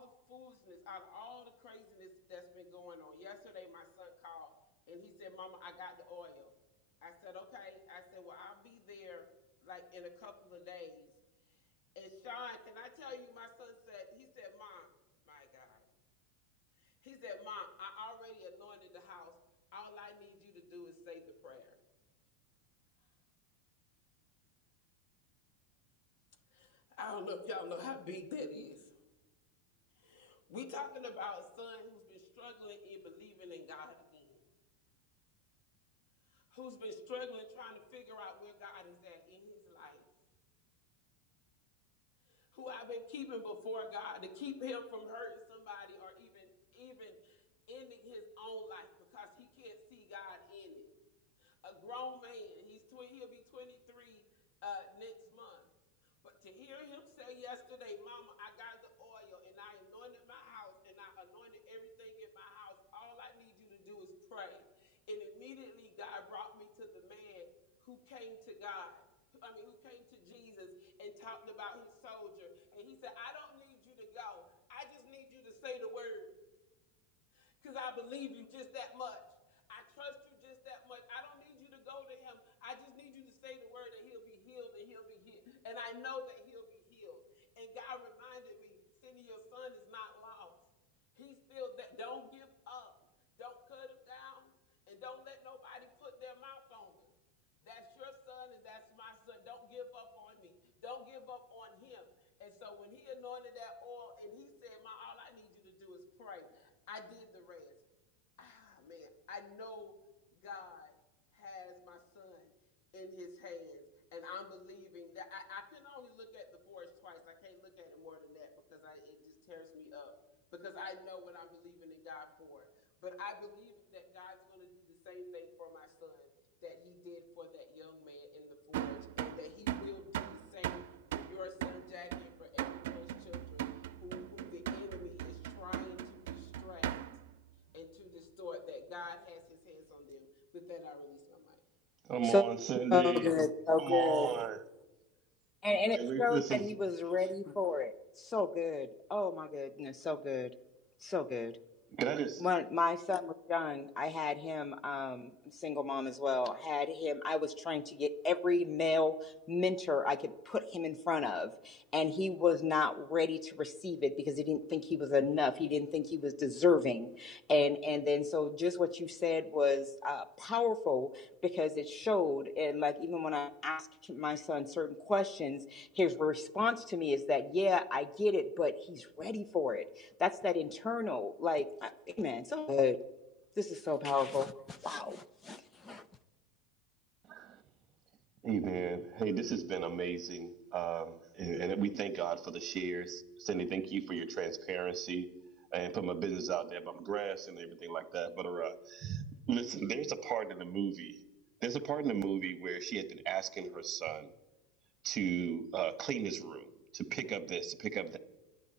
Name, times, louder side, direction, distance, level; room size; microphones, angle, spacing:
voice 1, 0.0-4.5 4.9-6.5 7.0-9.3 9.6-11.1 12.0-14.9 15.3-15.9 16.8-19.3 19.7-21.8 26.5-28.9 30.0-34.4 36.3-40.0 42.4-50.8 51.4-54.2 54.6-55.7 56.2-67.5 67.8-69.0 69.4-74.4 74.7-76.3 77.3-79.2 79.5-88.8 89.0-90.5 91.2-92.9 93.4-94.5 94.9-97.1 97.6-100.5 100.8-102.1 102.4-107.7 108.4-109.9 110.3-111.0 111.3-112.5 112.9-113.8 114.1-120.1 120.5-122.7 123.0-126.3 126.6-130.8 131.1-133.7 134.0-136.9 137.7-140.3 140.5-141.6, left 4 dB, 70° left, 2.2 m, -49 dB
Heavy Trash Hit, 128.7-137.3, right 11 dB, 80° right, 0.7 m, -40 dB
voice 2, 142.1-143.3 143.8-144.6 145.9-146.6 151.9-152.5 187.3-187.6 188.4-195.3 195.7-201.2 201.6-204.3 205.0-206.7 206.9-208.2, right 7 dB, 35° right, 1.5 m, -36 dB
voice 3, 142.9-144.3 145.6-150.5 151.0-151.5 152.4-155.3 155.6-183.0 183.6-186.0, left 4 dB, 20° left, 0.9 m, -33 dB
27.5 x 9.6 x 4.3 m
supercardioid pair, 125°, 0 cm